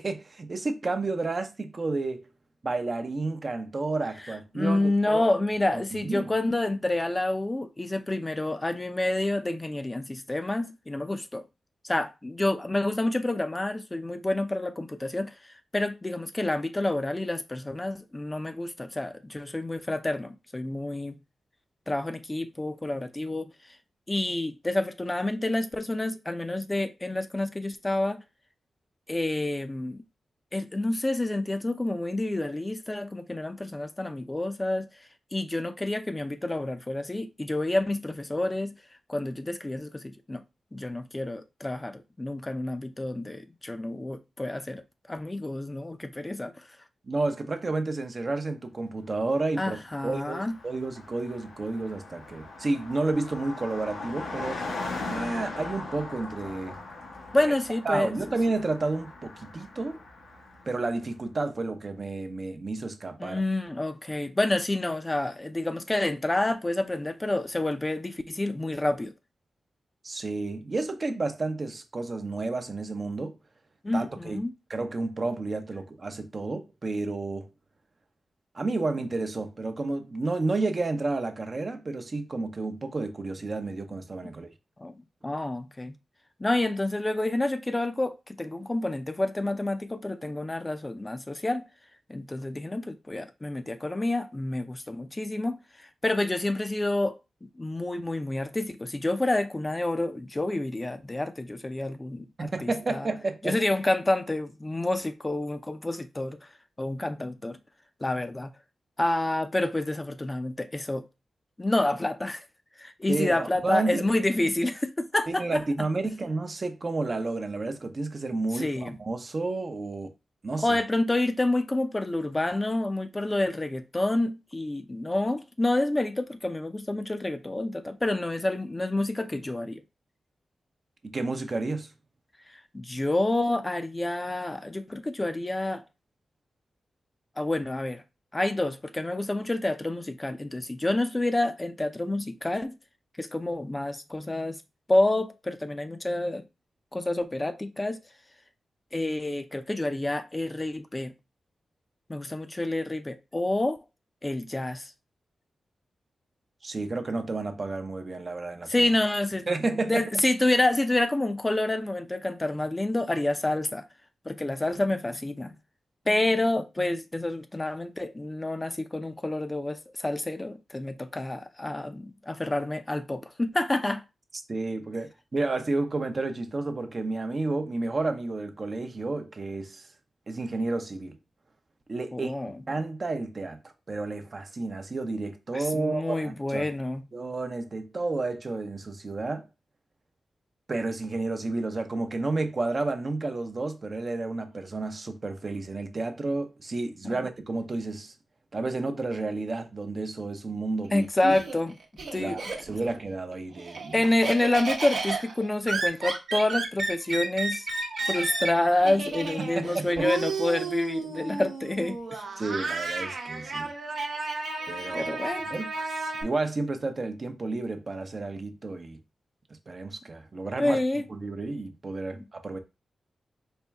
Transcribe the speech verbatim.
ese cambio drástico de bailarín, cantor, actuación y No, todo. mira, sí, yo Ujú. cuando entré a la U hice primero año y medio de ingeniería en sistemas y no me gustó. O sea, yo me gusta mucho programar, soy muy bueno para la computación, pero digamos que el ámbito laboral y las personas no me gustan. O sea, yo soy muy fraterno, soy muy trabajo en equipo, colaborativo y desafortunadamente las personas, al menos de en las con las que yo estaba, em, eh, no sé, se sentía todo como muy individualista, como que no eran personas tan amigosas, y yo no quería que mi ámbito laboral fuera así, y yo veía a mis profesores cuando ellos describían sus cosas, y yo, no, yo no quiero trabajar nunca en un ámbito donde yo no pueda hacer amigos, ¿no? Qué pereza. No, es que prácticamente es encerrarse en tu computadora y probar códigos y Ajá. códigos y códigos y códigos hasta que... Sí, no lo he visto muy colaborativo, pero ah, hay un poco entre... He Bueno, sí, tratado, yo también pues. he tratado un poquitito, pero la dificultad fue lo que me, me, me hizo escapar. Mm, ok. Bueno, sí, no, o sea, digamos que de entrada puedes aprender, pero se vuelve difícil muy rápido. Sí, y eso que hay bastantes cosas nuevas en ese mundo, tanto que Ujú. creo que un prompt ya te lo hace todo, pero a mí igual me interesó, pero como no, no llegué a entrar a la carrera, pero sí como que un poco de curiosidad me dio cuando estaba en el colegio. Oh, ah, ok. No, y entonces luego dije, no, yo quiero algo que tenga un componente fuerte matemático, pero tenga una razón más social. Entonces dije, no, pues voy a, me metí a economía, me gustó muchísimo, pero pues yo siempre he sido muy, muy, muy artístico. Si yo fuera de cuna de oro, yo viviría de arte, yo sería algún artista, yo sería un cantante, un músico, un compositor o un cantautor, la verdad. Ah, pero pues desafortunadamente eso no da plata. Y si Sí, da no, plata, es muy difícil. en Latinoamérica no sé cómo la logran, la verdad es que tienes que ser muy Sí. famoso o no O de sé. pronto irte muy como por lo urbano, muy por lo del reggaetón y no, no desmerito porque a mí me gusta mucho el reggaetón, ta, ta, pero no es, al- no es música que yo haría. ¿Y qué música harías? Yo haría, yo creo que yo haría, ah, bueno, a ver, hay dos, porque a mí me gusta mucho el teatro musical, entonces si yo no estuviera en teatro musical, que es como más cosas pop, pero también hay muchas cosas operáticas, eh, creo que yo haría R y B. Me gusta mucho el R y B o el jazz. Sí, creo que no te van a pagar muy bien, la verdad, en Sí, no, Latinoamérica. si, de- si tuviera, si tuviera como un color al momento de cantar más lindo, haría salsa, porque la salsa me fascina. Pero, pues, desafortunadamente no nací con un color de voz salsero, entonces me toca ah, aferrarme al pop. Sí, porque, mira, ha sido un comentario chistoso porque mi amigo, mi mejor amigo del colegio, que es, es ingeniero civil, le Oh, encanta el teatro, pero le fascina. Ha sido es director, muy ha hecho bueno. actuaciones, de todo ha hecho en su ciudad, pero es ingeniero civil. O sea, como que no me cuadraban nunca los dos, pero él era una persona súper feliz. En el teatro, sí, realmente, como tú dices, tal vez en otra realidad donde eso es un mundo difícil, Exacto, claro, sí. se hubiera quedado ahí de... En el, en el ámbito artístico uno se encuentra todas las profesiones frustradas en un mismo sueño de no poder vivir del arte. Sí, la verdad es que sí. Pero Pero bueno, bueno, pues, igual siempre está el tiempo libre para hacer alguito y esperemos que lograr más sí. tiempo libre y poder aprovechar.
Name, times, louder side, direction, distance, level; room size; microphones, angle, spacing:
voice 1, 0.0-2.2 2.6-5.2 5.7-6.3 47.1-54.6 55.1-56.8 57.4-57.5 57.8-60.0 60.7-63.4 70.0-73.4 73.9-74.4 74.7-77.5 78.5-84.5 102.4-103.6 113.1-114.0 115.3-120.1 120.4-120.8 131.0-131.9 156.6-158.9 159.5-160.1 174.5-179.9 180.3-181.2 181.9-182.3 182.7-183.6 183.9-186.7 187.1-189.5 190.7-198.1 198.5-201.3 202.2-203.9 209.4-210.1 212.4-213.7 214.7-215.1 215.5-219.0 219.7-220.8 221.1-222.6, right 3 dB, 50° right, 0.6 m, -31 dB
voice 2, 4.5-11.4 11.8-21.2 21.9-23.5 24.1-28.2 29.1-30.0 30.5-34.9 35.3-38.7 39.1-40.4 40.7-46.5 49.6-50.5 57.3-58.1 63.2-69.1 73.8-74.5 84.8-84.9 85.2-85.9 86.4-91.7 92.1-95.6 96.0-103.1 103.4-106.4 106.8-107.6 108.0-108.5 109.0-111.1 111.6-112.4 112.8-115.4 118.5-119.0 120.6-129.8 132.7-135.8 137.4-138.0 138.3-142.7 143.2-144.6 144.9-146.4 146.9-148.0 148.9-151.1 152.1-153.8 154.2-154.9 158.7-159.6 159.9-163.8 164.3-165.6 166.1-174.0 182.1-182.5 185.5-187.1 197.0-197.2 200.9-201.7 202.1-202.4 203.9-207.7 208.1-212.2 214.9-215.5 220.6-221.0 222.2-222.3, left 2 dB, 25° left, 0.5 m, -28 dB
Car passing by, 49.6-49.7 49.9-60.9, left 3 dB, 90° left, 1.0 m, -39 dB
Laughter, 200.8-203.0 203.3-216.2, right 3 dB, 75° right, 0.9 m, -32 dB
4.3 x 2.1 x 3.4 m
supercardioid pair, 45°, 0 cm